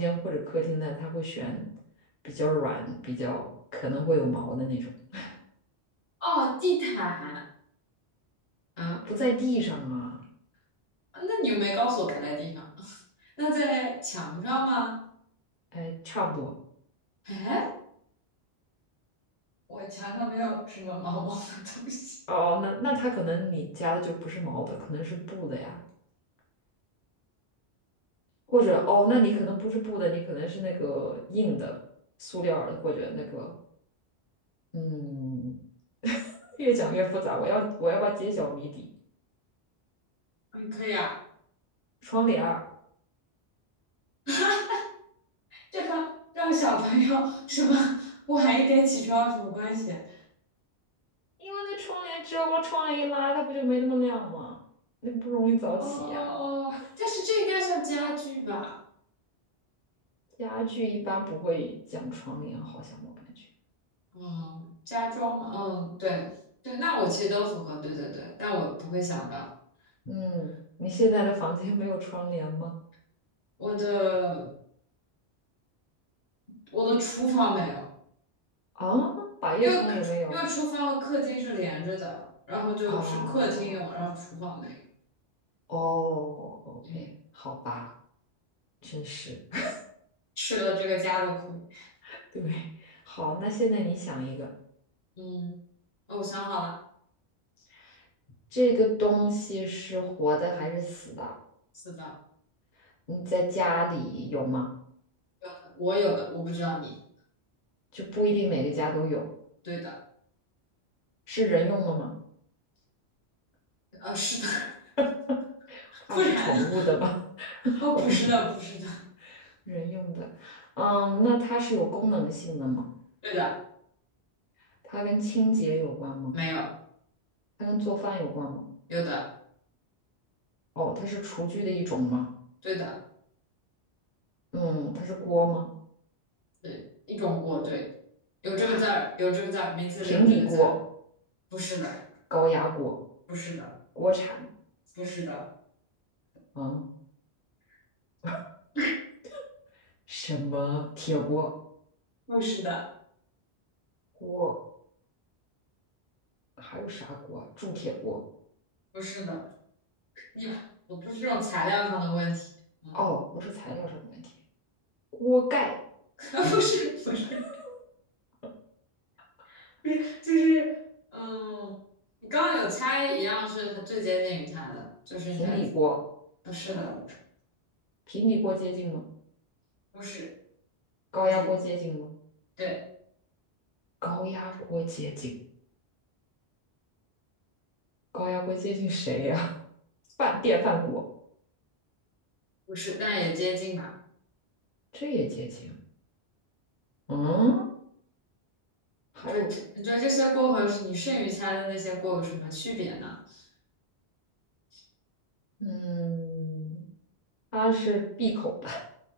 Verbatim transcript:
间或者客厅的，他会选比较软、比较可能会有毛的那种。哦，地毯。啊，不在地上啊。那你又没告诉我不在地上，那在墙上吗？哎，差不多。哎，我墙上没有什么毛毛的东西。哦，那那它可能你加的就不是毛的，可能是布的呀。或者哦，那你可能不是布的，你可能是那个硬的塑料的，或者那个嗯，越讲越复杂，我要我要不要揭晓谜底？嗯，可以啊。窗帘儿。这个让小朋友什么晚一点起床有什么关系？因为那窗帘只要往窗帘一拉，它不就没那么亮吗？那不容易早哦起呀、哦哦，但是这应该算家具吧？家具一般不会讲窗帘，好像我感觉。嗯，家装嘛，嗯，对对，那我其实都符合，对对对，但我不会想到嗯，你现在的房间没有窗帘吗？我的我的厨房没有。啊，百叶因为窗也没有。因为厨房和客厅是连着的，然后就是客厅有，哦然后厨房没有。哦嗯，，OK，好吧，真是。吃了这个家的苦。对，好，那现在你想一个，嗯，哦我想好了。这个东西是活的还是死的？是的。你在家里有吗？有的，我有的，我不知道你。就不一定每个家都有，对的。是人用的吗？呃，是的。不然怕是宠物的吧哦，不是的，不是的。人用的，嗯，那它是有功能性的吗？对的。它跟清洁有关吗？没有。它跟做饭有关吗？有的。哦，它是厨具的一种吗？对的。嗯，它是锅吗？对，一种锅，对，有这个字儿，有这个字儿，名字里有平底这个字儿。锅、不是的。高压锅、不是的。锅铲，不是的。嗯，什么铁锅、不是的。锅，还有啥锅啊？铸铁锅。不是的。你我不是这种材料上的问题。嗯，哦，不是材料上的问题。锅盖。不是不是。不是就是嗯，你刚刚有猜一样是它最接近于它的，就是平底锅。不是的。平底锅接近吗？不是。高压锅接近吗？对。高压锅接近。高压锅接近谁呀、饭电饭锅。不是，但也接近吧。这也接近。嗯，还有你觉得这些锅和你剩余猜的那些锅有什么区别呢？嗯，它是闭口的。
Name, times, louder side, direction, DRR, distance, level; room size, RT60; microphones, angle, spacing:
voice 1, 0.0-1.7 2.2-5.3 9.0-10.2 15.7-16.5 22.3-25.8 28.5-31.7 32.2-33.5 34.7-35.5 36.0-36.3 36.6-38.8 42.0-42.6 51.4-54.5 55.0-56.3 56.7-56.8 60.4-63.4 70.1-72.7 78.8-80.4 82.9-83.6 85.7-87.0 87.3-87.9 88.8-89.8 92.0-94.5 97.7-97.9 98.5-101.3 103.1-104.7 107.9-109.2 111.3-112.1 115.0-115.4 115.7-118.2 119.2-122.8 124.9-126.3 127.6-128.6 130.8-132.3 134.5-135.7 138.6-138.9 140.0-140.7 142.3-142.9 144.0-144.4 146.5-146.8 148.2-148.5 149.3-149.4 150.1-151.5 154.2-154.5 156.6-158.2 162.9-164.2 165.2-165.7 167.3-167.8 175.4-176.0 178.1-179.0 181.1-182.1 184.0-185.3 188.1-189.5 190.2-191.0 194.9-195.7 197.1-197.6 199.1-199.5 205.6-206.8 207.5-208.8, right 1 dB, 45° left, -3 dB, 0.7 m, -28 dB
voice 2, 6.2-7.4 8.8-9.0 11.1-13.0 13.4-15.0 17.2-17.7 19.7-22.2 40.5-41.2 44.3-44.9 45.5-50.2 55.8-58.8 64.1-66.3 66.6-69.5 73.6-74.5 76.7-77.9 79.6-80.0 80.3-84.8 86.8-87.1 90.4-91.9 95.2-95.5 96.1-96.8 101.8-102.1 105.4-107.0 109.6-110.0 114.0-114.8 115.9-116.9 117.8-119.0 123.2-123.6 126.3-126.7 128.9-129.3 132.6-133.0 136.6-136.8 137.1-137.9 138.4-140.7 141.5-142.0 143.3-143.7 145.0-145.5 148.7-149.0 152.3-152.9 158.9-159.4 160.3-160.6 160.9-162.5 162.8-163.0 166.2-167.4 169.5-170.8 171.1-171.8 172.2-175.6 176.4-177.2 179.9-180.3 181.2-181.5 182.6-182.8 192.7-193.9 199.2-203.4, equal, 65° left, -4 dB, 1.3 m, -29 dB
4.0 x 2.0 x 2.7 m, 0.66 s
omnidirectional pair, 1.1 m